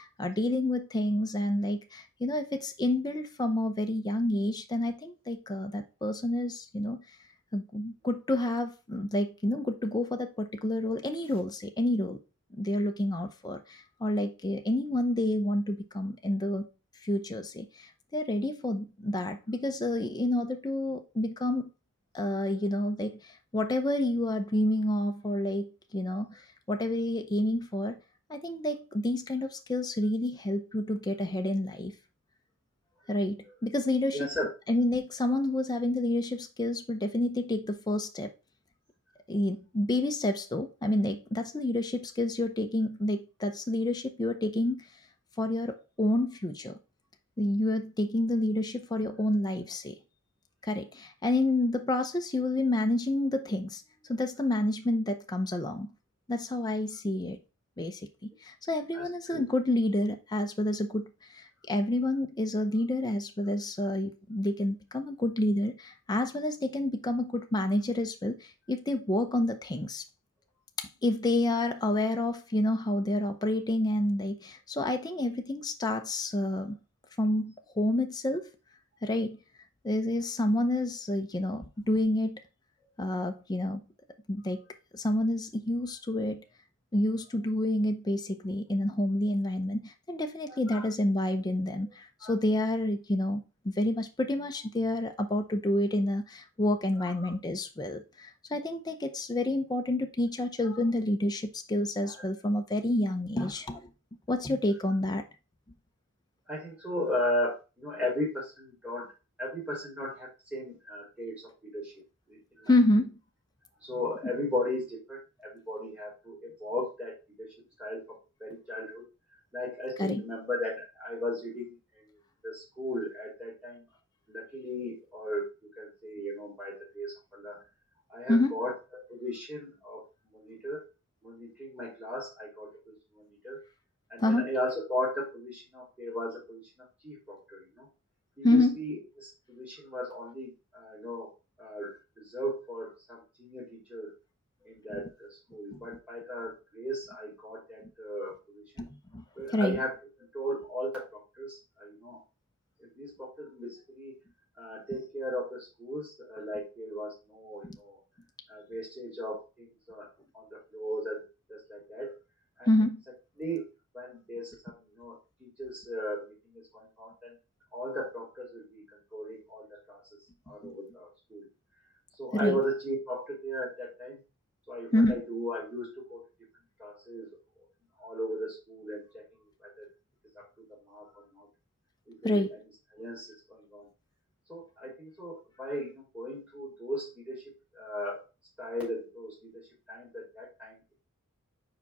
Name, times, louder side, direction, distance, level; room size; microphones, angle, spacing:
voice 1, 0.0-7.0 7.5-12.2 12.6-16.6 17.0-21.7 22.1-26.4 26.7-28.0 28.3-31.9 33.1-34.2 34.7-38.3 39.3-44.8 45.4-46.8 47.4-50.0 50.6-53.8 54.1-55.9 56.3-57.4 57.8-58.0 58.4-61.0 61.3-70.0 70.8-76.8 77.2-78.5 79.0-79.4 79.8-82.4 83.0-83.8 84.3-84.6 84.9-86.4 86.9-103.9 104.3-105.2 112.7-113.2 120.0-120.2 128.3-128.5 134.2-134.5 138.4-138.8 144.9-145.0 145.7-145.8 148.8-148.9 149.1-149.2 149.5-149.8 157.6-157.8 162.7-163.0 170.6-170.7 172.4-172.6 174.9-175.2 182.2-182.5, left 1 dB, 20° left, 0.6 m, -29 dB
voice 2, 34.1-34.5 58.9-59.5 90.5-90.9 92.2-92.3 97.0-97.3 100.6-100.8 102.0-102.2 106.5-109.1 109.4-111.9 112.3-112.7 113.8-117.5 117.8-118.0 118.4-119.0 119.5-122.2 122.4-123.8 124.3-125.5 125.8-127.6 128.1-130.8 131.2-133.6 134.1-137.9 138.4-141.3 141.6-144.1 144.6-148.9 149.4-149.9 150.3-152.2 152.8-154.1 154.6-158.0 158.5-160.1 160.3-161.2 161.5-162.1 162.6-162.7 163.4-163.6 163.9-167.4 167.7-168.8 169.1-170.0 170.5-171.5 172.2-174.2 174.7-176.2 176.8-177.3 178.0-179.9 180.3-180.4 180.7-181.5 182.1-182.6 182.9-183.9 184.5-187.4 187.7-188.2 188.6-189.6 189.9-190.8, left 1 dB, 5° right, 3.1 m, -37 dB
4.9 x 4.6 x 4.1 m
head